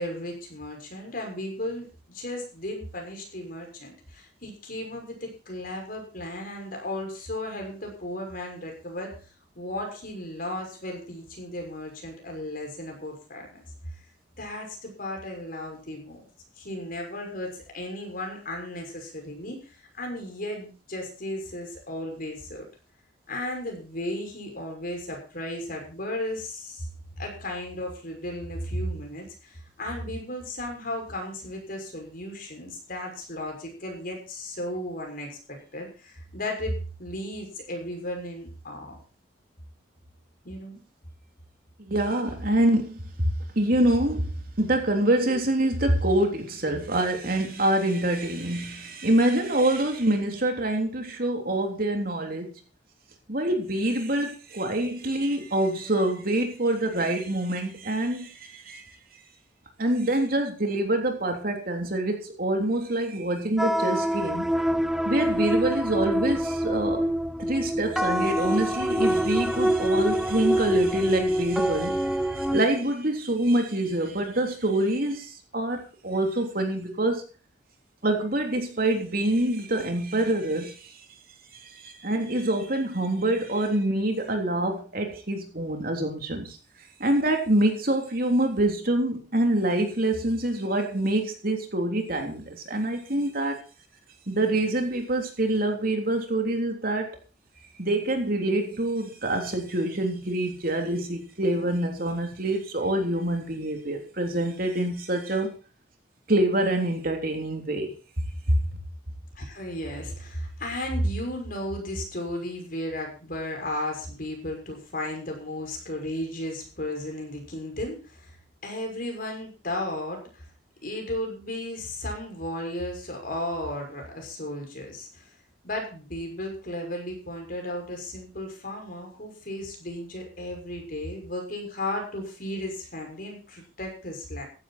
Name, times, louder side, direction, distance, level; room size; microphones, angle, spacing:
voice 1, 0.0-9.1 9.5-13.9 14.4-16.3 16.6-22.6 23.3-26.9 27.2-39.0 40.4-40.8 109.3-118.4 118.6-120.5 120.8-125.3 125.6-134.4, left 1 dB, 50° left, 6.3 m, -34 dB
voice 2, 41.8-44.3 44.6-52.5 53.3-58.8 59.8-64.5 65.0-67.1 67.4-77.3 78.0-80.9 81.5-86.6 87.0-93.6 94.3-97.1 97.8-105.5 106.3-108.2, right 1 dB, 50° right, 3.4 m, -26 dB
sound 1, 63.6-72.6, right 1 dB, ahead, 0.5 m, -25 dB
15.5 x 11.5 x 4.4 m
head